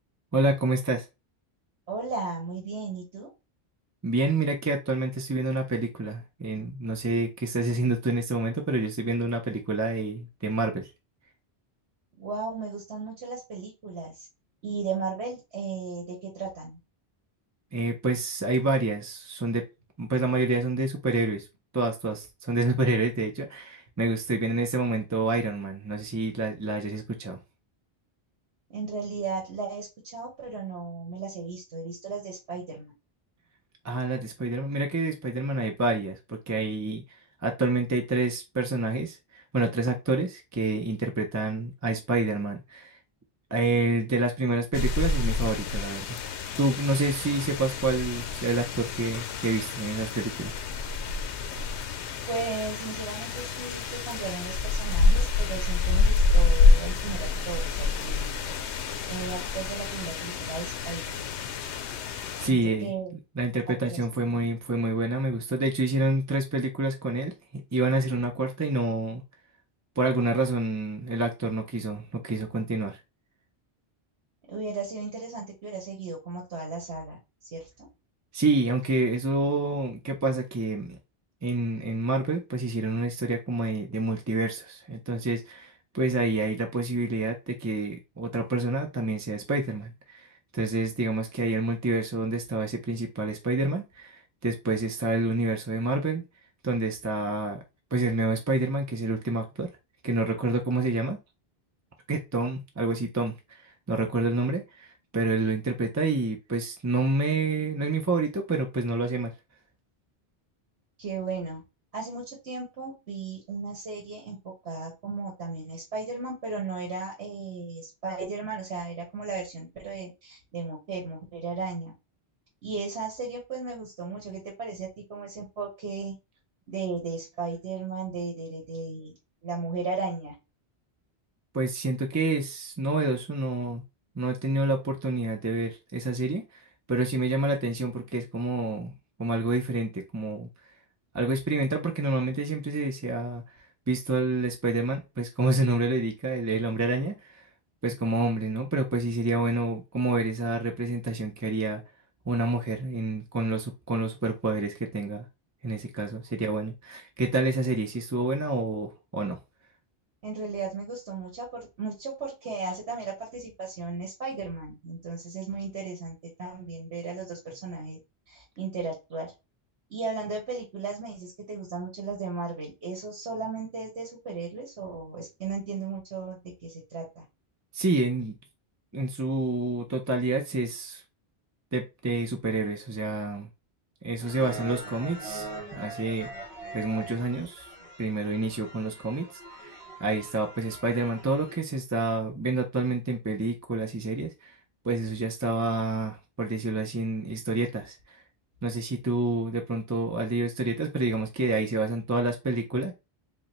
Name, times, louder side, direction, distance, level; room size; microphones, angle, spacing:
voice 1, 0.3-1.1 4.0-10.9 17.7-19.6 20.0-21.5 21.7-27.4 33.8-43.0 43.5-50.6 62.4-62.9 63.4-69.2 70.0-73.0 78.3-81.0 81.4-96.2 96.6-97.6 97.9-99.7 100.0-101.2 102.1-109.3 131.5-133.8 134.2-138.9 139.2-140.5 141.1-143.4 143.9-147.5 147.8-151.8 152.3-155.3 155.6-159.4 177.7-178.3 178.9-181.0 181.7-183.5 184.0-186.5 186.7-187.7 188.0-189.3 189.5-194.6 194.8-198.2 198.6-202.9, right 2 dB, 25° right, 0.4 m, -28 dB
voice 2, 1.9-3.3 12.1-14.3 14.6-16.8 28.7-32.9 52.3-58.5 59.1-61.4 62.4-63.1 63.7-64.0 74.5-77.2 77.5-77.9 111.0-111.6 111.9-121.9 122.6-126.1 126.7-129.1 129.4-130.3 160.2-168.0 168.3-169.3 169.9-177.2, right 4 dB, 90° right, 1.5 m, -35 dB
sound 1, 44.7-62.5, left 3 dB, 90° left, 0.9 m, -27 dB
sound 2, 184.2-191.6, right 2 dB, 50° left, 1.5 m, -42 dB
5.0 x 2.2 x 3.0 m
omnidirectional pair, 1.1 m